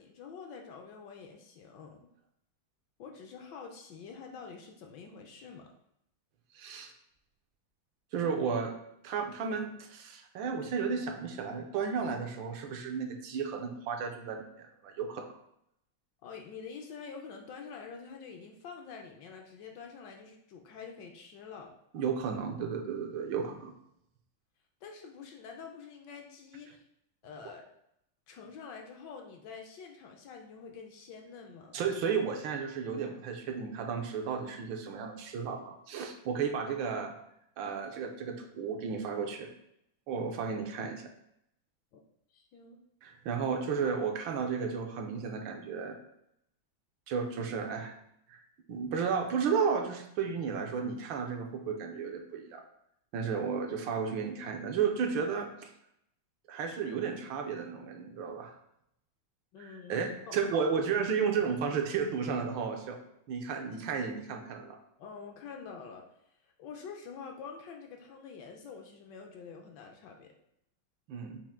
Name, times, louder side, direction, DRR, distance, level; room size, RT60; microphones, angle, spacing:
voice 1, 0.0-2.1 3.0-5.7 16.2-21.7 24.8-26.8 27.2-27.6 28.3-31.8 42.3-42.8 59.5-60.4 61.2-61.3 65.0-66.1 66.4-70.3, left 5 dB, 75° left, 3 dB, 1.1 m, -47 dB
voice 2, 6.5-6.9 8.1-8.7 9.0-15.3 21.9-23.7 31.7-37.1 37.6-39.5 40.1-41.1 43.0-46.0 47.1-47.9 48.3-48.4 48.7-52.6 53.1-55.7 56.5-58.5 59.6-63.0 63.3-64.8 71.1-71.4, right 6 dB, 80° right, 3 dB, 1.4 m, -33 dB
5.7 x 2.5 x 3.6 m, 0.77 s
omnidirectional pair, 2.1 m